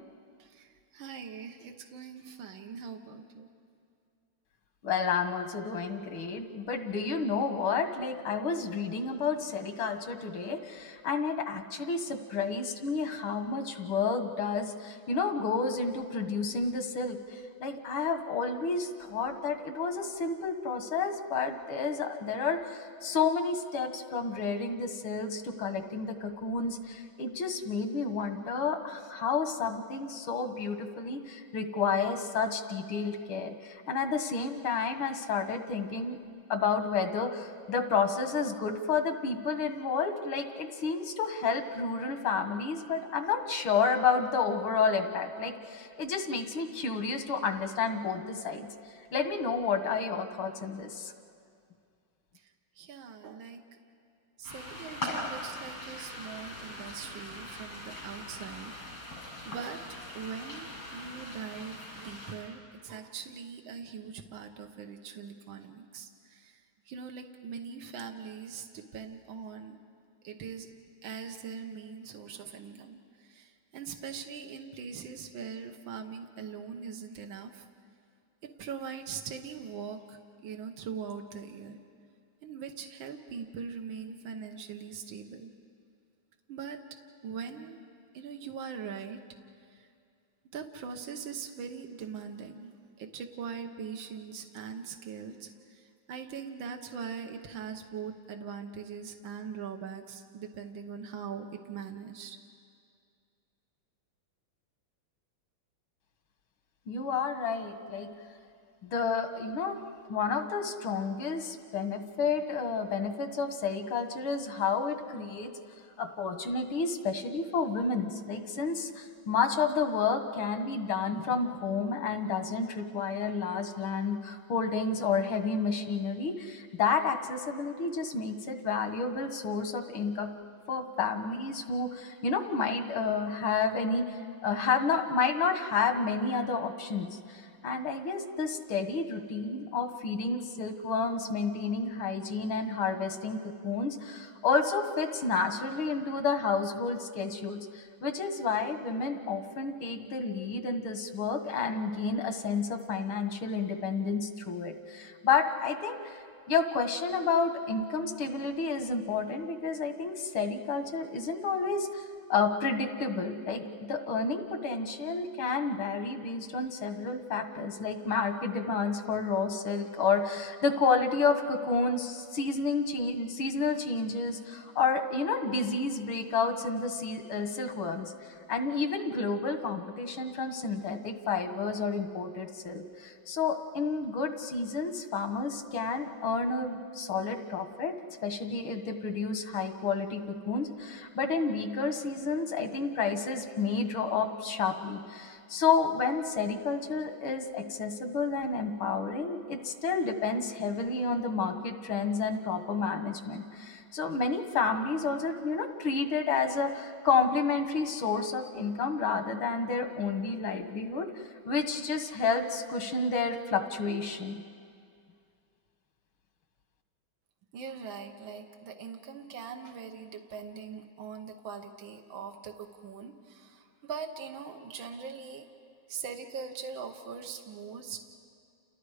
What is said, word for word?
Hi, it's going fine. How about you? Well, I'm also doing great. But do you know what? Like, I was reading about sericulture today, and it actually surprised me how much work does, you know, goes into producing the silk. Like, I have always thought that it was a simple process, but there's there are so many steps from rearing the silks to collecting the cocoons. It just made me wonder how something so beautifully requires such detailed care. And at the same time, I started thinking about whether the process is good for the people involved. Like, it seems to help rural families, but I'm not sure about the overall impact. Like, it just makes me curious to understand both the sides. Let me know, what are your thoughts on this? Yeah, like sericulture looks like a small industry from the outside, but when you dive deeper, it's actually a huge part of a ritual economics. You know, like many families depend on it is as their main source of income. And especially in places where farming alone isn't enough, it provides steady work, you know, throughout the year, and which help people remain financially stable. But when you know you are right, the process is very demanding. It requires patience and skills. I think that's why it has both advantages and drawbacks depending on how it managed. You are right. Like, the you know one of the strongest benefit uh, benefits of sericulture is how it creates opportunities, especially for women's. Like, since much of the work can be done from home and doesn't require large land holdings or heavy machinery, that accessibility just makes it valuable source of income for families who you know might uh, have any uh, have not might not have many other options. And I guess the steady routine of feeding silkworms, maintaining hygiene, and harvesting cocoons also fits naturally into the household schedules, which is why women often take the lead in this work and gain a sense of financial independence through it. But I think your question about income stability is important, because I think sericulture isn't always uh, predictable. Like, the earning potential can vary based on several factors, like market demands for raw silk, or the quality of cocoons, seasoning change, seasonal changes, or you know disease breakouts in the se- uh, silkworms, and even global competition from synthetic fibers or imported silk. So, in good seasons, farmers can earn a solid profit, especially if they produce high quality cocoons. But in weaker seasons, I think prices may drop sharply. So, when sericulture is accessible and empowering, it still depends heavily on the market trends and proper management. So many families also, you know, treat it as a complementary source of income rather than their only livelihood, which just helps cushion their fluctuation. You're right, like the income can vary depending on the quality of the cocoon, but you know, generally, sericulture offers more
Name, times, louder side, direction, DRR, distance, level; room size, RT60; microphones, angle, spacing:
voice 1, 0.4-3.5 52.4-52.5 52.8-53.6 54.4-58.8 59.5-59.8 60.1-66.6 66.9-69.8 70.2-70.7 71.0-77.7 78.4-81.8 82.4-85.5 86.5-86.8 87.2-87.8 88.1-89.2 89.7-89.9 90.5-92.7 93.0-102.4 217.5-225.5 225.9-228.0, right 6 dB, 75° right, 4 dB, 1.8 m, -41 dB
voice 2, 4.8-36.2 36.5-48.7 49.1-51.1 106.9-108.1 108.8-109.8 110.1-115.5 116.0-130.3 130.7-162.0 162.3-178.1 178.5-187.9 188.2-211.1 211.5-214.4, left 5 dB, 90° left, 7 dB, 2.2 m, -30 dB
sound 1, 54.4-62.4, left 1 dB, 70° left, 9.0 m, -41 dB
29.5 x 29.0 x 4.9 m, 2.3 s
omnidirectional pair, 2.2 m